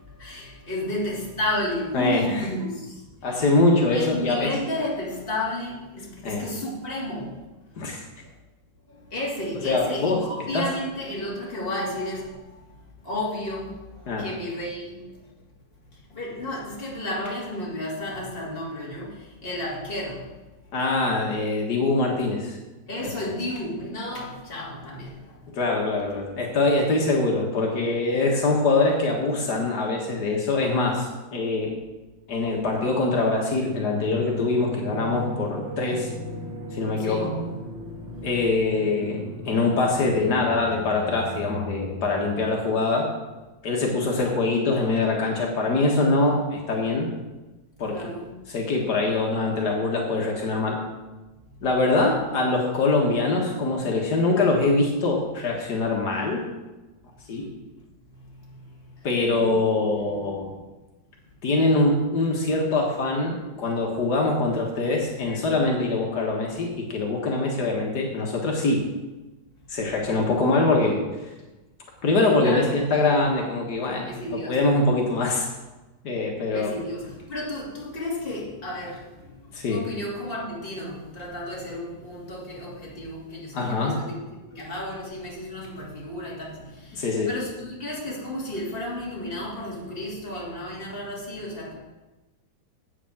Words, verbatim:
Es detestable. Eh, hace mucho eso. El nivel de detestable es, es eh. que es supremo. Ese, o sea, ese. Obviamente estás... el otro que voy a decir es obvio ah. que mi rey. No, es que la rabia se me olvidó hasta, hasta el nombre, yo. El arquero. Ah, de Dibu Martínez. Eso, el Dibu. No, chao, también. Claro, claro, claro. Estoy, estoy seguro, porque son jugadores que abusan a veces de eso. Es más, eh, en el partido contra Brasil, el anterior que tuvimos, que ganamos por tres, si no me equivoco. Sí. Eh, en un pase de nada, de para atrás, digamos, de, para limpiar la jugada, él se puso a hacer jueguitos en medio de la cancha. Para mí eso no está bien, porque sé que por ahí uno ante las burlas puede reaccionar mal. La verdad, a los colombianos como selección nunca los he visto reaccionar mal, ¿sí? Pero tienen un, un cierto afán cuando jugamos contra ustedes en solamente ir a buscarlo a Messi, y que lo busquen a Messi, obviamente nosotros sí se reacciona un poco mal, porque primero porque Messi ya está grande, como que bueno, lo cuidemos un poquito más, eh, pero... pero tú, tú crees que, a ver, sí. yo como argentino, tratando de ser un, un toque objetivo, que yo sé que, que ah, bueno, sí, Messi es una superfigura y tal, sí, sí. pero tú crees que es como si él fuera un iluminado por Jesucristo o alguna vaina rara así, o sea,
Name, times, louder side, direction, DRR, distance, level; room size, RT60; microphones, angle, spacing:
voice 1, 0.0-3.4 3.9-7.4 8.2-8.3 8.9-12.7 13.0-15.3 15.9-20.3 22.9-25.4 37.0-37.3 47.9-48.3 51.5-51.6 58.1-59.1 59.3-60.4 64.8-64.9 65.2-65.4 72.4-73.3 74.0-74.6 76.5-91.7, left 1 dB, 20° left, -5 dB, 2.2 m, -33 dB
voice 2, 1.9-2.4 3.2-4.5 6.2-6.4 7.8-8.0 9.6-10.2 10.5-10.7 14.1-14.3 20.7-22.6 25.5-31.7 32.3-36.1 36.7-37.3 38.2-43.1 43.6-47.1 47.8-48.1 48.5-50.8 51.6-56.4 57.3-57.4 59.0-60.5 61.4-68.8 69.7-71.3 72.0-75.5 76.0-76.7 79.5-79.8 83.5-83.9 86.9-87.3, left 3 dB, 90° left, -1 dB, 0.9 m, -23 dB
sound 1, 32.5-42.5, equal, 60° right, 1.2 m, -36 dB
8.2 x 8.1 x 7.1 m, 1.1 s
omnidirectional pair, 4.1 m